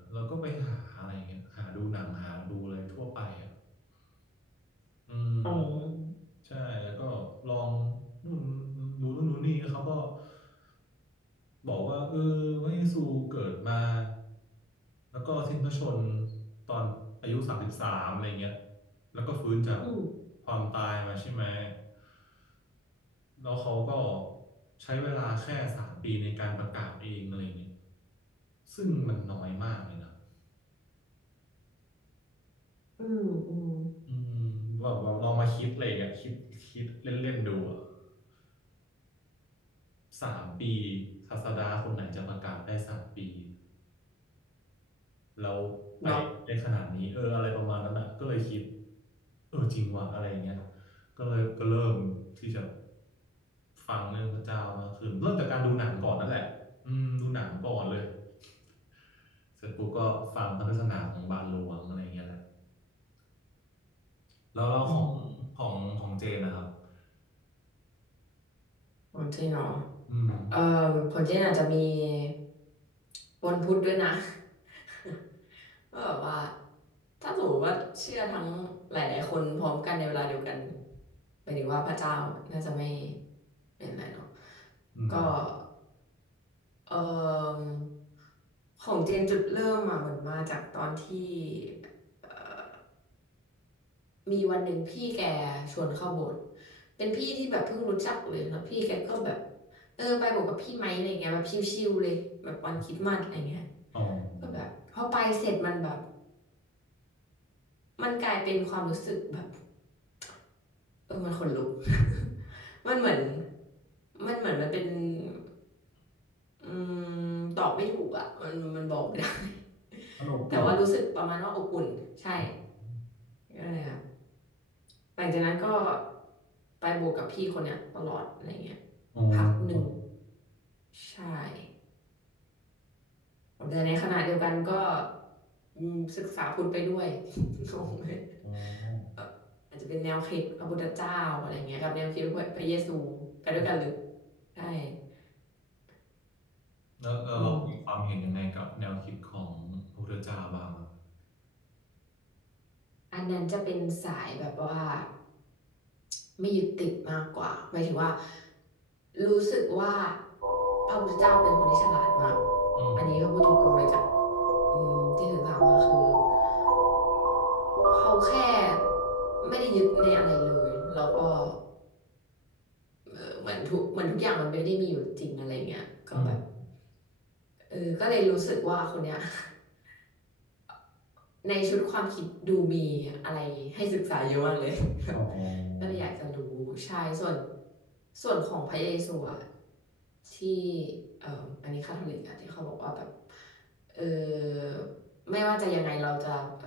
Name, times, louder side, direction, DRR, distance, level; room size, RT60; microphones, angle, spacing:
voice 1, 0.0-3.5 5.1-5.6 6.5-8.0 8.2-10.4 11.6-14.1 15.1-16.3 16.7-17.0 17.2-18.6 19.1-19.8 20.5-21.7 23.4-24.3 24.8-27.7 28.7-30.1 34.1-37.8 40.1-43.5 45.4-45.8 46.0-48.7 49.5-50.7 50.9-52.7 53.9-56.5 56.8-58.1 58.4-58.5 58.9-59.0 59.6-62.4 64.5-65.2 65.5-66.7 70.1-70.5 84.9-85.3 103.9-104.6 120.2-120.7 122.8-123.0 129.1-129.8 138.4-139.1 147.0-147.6 147.9-150.8 162.8-163.1 176.1-176.3 185.1-186.0, equal, 75° left, -3 dB, 1.5 m, -33 dB
voice 2, 5.4-6.1 19.8-20.1 33.0-33.9 46.0-46.2 64.8-65.2 69.1-69.8 70.5-72.3 73.4-74.3 74.7-75.2 75.5-76.5 77.2-80.8 81.5-83.2 83.8-84.7 85.1-85.5 86.9-87.9 88.8-91.7 92.4-92.5 94.3-99.4 99.7-103.6 104.4-104.7 104.9-106.0 108.0-109.4 111.1-113.4 114.2-115.4 116.6-119.6 119.9-122.5 123.5-124.0 125.2-126.0 126.8-128.7 129.3-129.9 130.9-131.6 133.6-135.0 135.7-138.2 138.5-138.9 139.2-139.3 139.7-143.9 144.6-144.9 147.3-147.8 153.1-155.0 156.4-158.5 159.1-160.2 160.9-162.3 163.0-164.0 164.7-166.7 167.9-168.8 169.4-171.5 173.1-175.8 176.1-176.3 177.7-179.5 179.8-179.9 181.4-185.1 185.8-187.4 188.1-189.4 190.3-190.9 191.2-193.6 193.9-194.8 195.3-196.5, equal, 30° left, -4 dB, 2.4 m, -31 dB
sound 1, 160.4-171.4, right 2 dB, 65° right, 0.8 m, -24 dB
7.0 x 3.2 x 5.6 m, 0.85 s
head